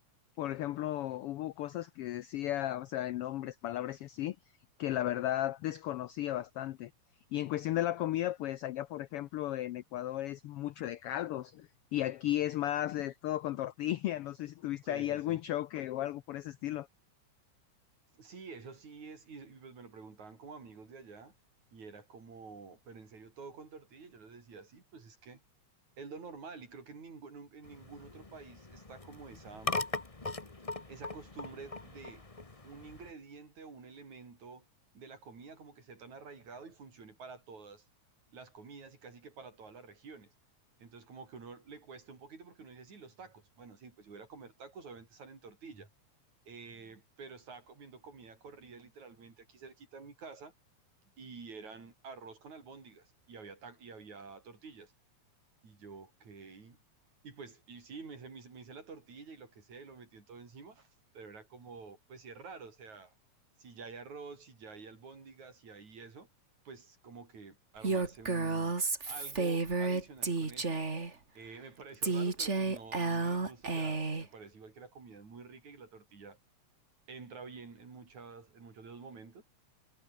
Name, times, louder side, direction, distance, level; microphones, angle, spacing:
voice 1, 0.4-4.4 4.8-6.9 7.3-16.9, left 13 dB, 80° left, 1.3 m, -35 dB
voice 2, 14.8-15.4 18.1-21.3 21.7-25.4 26.0-29.8 30.9-32.3 32.6-34.7 34.9-37.8 38.3-40.3 40.8-45.9 46.5-50.5 51.2-54.9 55.6-56.8 57.2-60.9 61.1-63.2 63.6-66.3 66.6-68.7 69.1-70.8 71.3-76.4 77.1-79.4, right 4 dB, 70° right, 6.5 m, -49 dB
sound 1, 27.6-33.1, left 3 dB, 20° left, 1.0 m, -41 dB
Female speech woman speaking, 67.8-71.1 72.0-74.3, right 3 dB, 25° right, 2.6 m, -31 dB
omnidirectional pair, 3.4 m